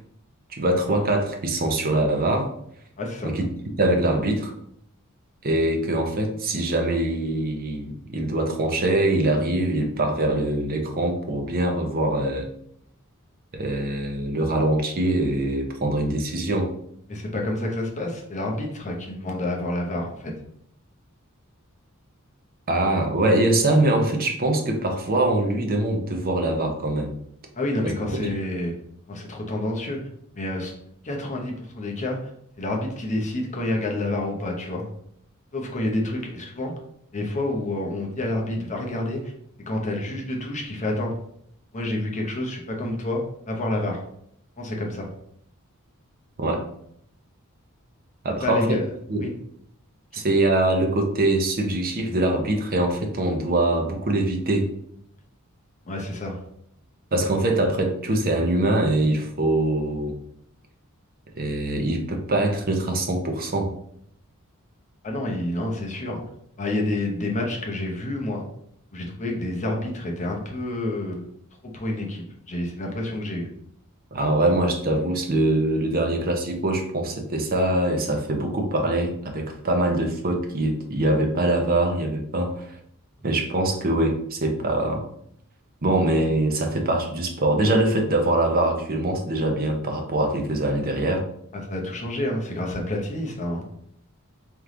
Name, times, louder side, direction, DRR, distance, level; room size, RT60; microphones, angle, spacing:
voice 1, 0.5-2.5 3.2-3.5 3.8-4.5 5.4-12.5 13.5-16.7 22.7-27.1 27.8-28.2 46.4-46.7 48.2-48.8 49.1-49.3 50.1-54.7 57.1-60.1 61.4-63.7 74.1-82.8 83.2-85.1 85.8-91.2, right 1 dB, 45° right, 3 dB, 0.7 m, -23 dB
voice 2, 3.0-3.3 17.1-20.3 27.5-28.7 29.1-30.0 30.3-30.7 31.0-32.2 32.6-34.9 35.5-36.7 37.1-39.3 39.7-41.1 41.7-44.0 44.6-45.1 48.4-48.8 49.2-49.3 55.9-56.4 65.0-66.2 66.6-68.4 68.9-71.3 71.6-73.5 91.7-93.6, left 1 dB, 35° left, 0 dB, 0.8 m, -28 dB
3.4 x 3.1 x 3.8 m, 0.69 s
head